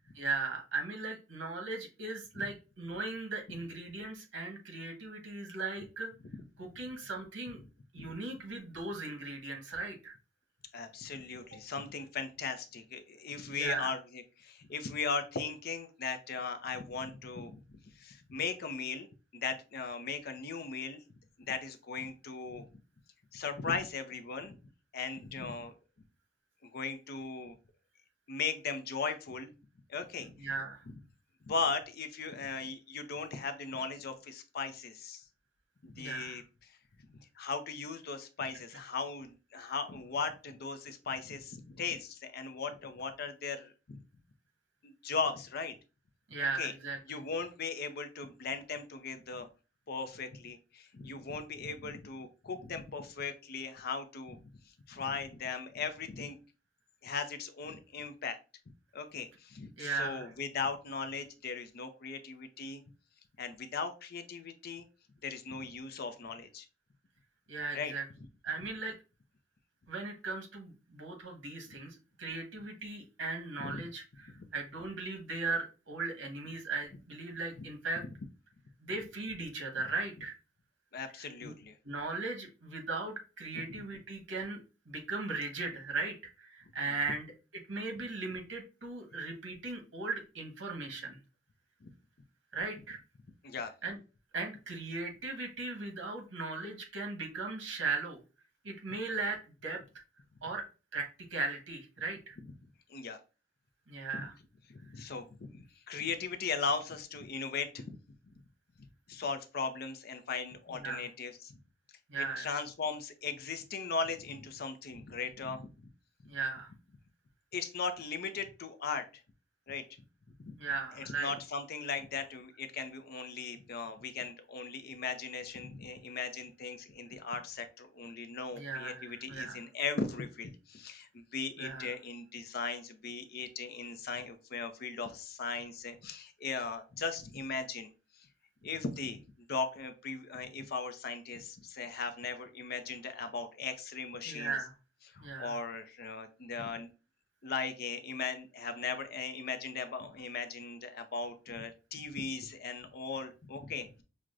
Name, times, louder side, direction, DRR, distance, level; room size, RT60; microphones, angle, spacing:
voice 1, 0.1-6.1 6.6-7.6 7.9-10.2 13.4-13.9 30.4-30.8 35.9-36.4 39.6-39.7 46.3-47.2 59.8-60.3 67.5-68.0 68.4-68.9 69.9-78.0 78.8-80.3 81.2-81.5 81.8-84.6 84.9-87.3 87.7-91.2 92.5-93.0 93.8-94.0 94.3-98.2 98.6-99.8 100.4-100.6 100.9-102.4 103.9-104.3 110.7-111.1 112.1-112.5 116.3-116.7 120.6-121.3 128.5-129.6 131.6-131.9 144.2-144.7 145.2-145.5, right 3 dB, 75° right, 3 dB, 1.2 m, -38 dB
voice 2, 10.7-19.1 19.3-21.0 21.5-22.6 23.3-24.6 24.9-25.7 26.6-27.6 28.3-29.5 29.9-30.5 30.9-31.0 31.5-35.2 35.8-36.4 37.1-44.0 44.8-45.7 46.6-46.7 47.1-49.5 49.9-54.4 54.9-56.4 57.0-58.4 58.9-62.8 63.4-64.8 65.2-66.7 67.7-67.9 73.6-73.8 80.9-81.7 91.8-91.9 93.4-93.7 102.9-103.2 104.7-107.8 109.1-111.5 112.2-115.7 117.5-119.0 119.7-119.8 120.5-120.6 120.9-137.9 138.6-139.2 139.5-144.6 145.1-146.9 147.4-154.0, left 5 dB, 55° left, 9 dB, 0.5 m, -38 dB
6.0 x 2.1 x 2.4 m, 0.32 s
head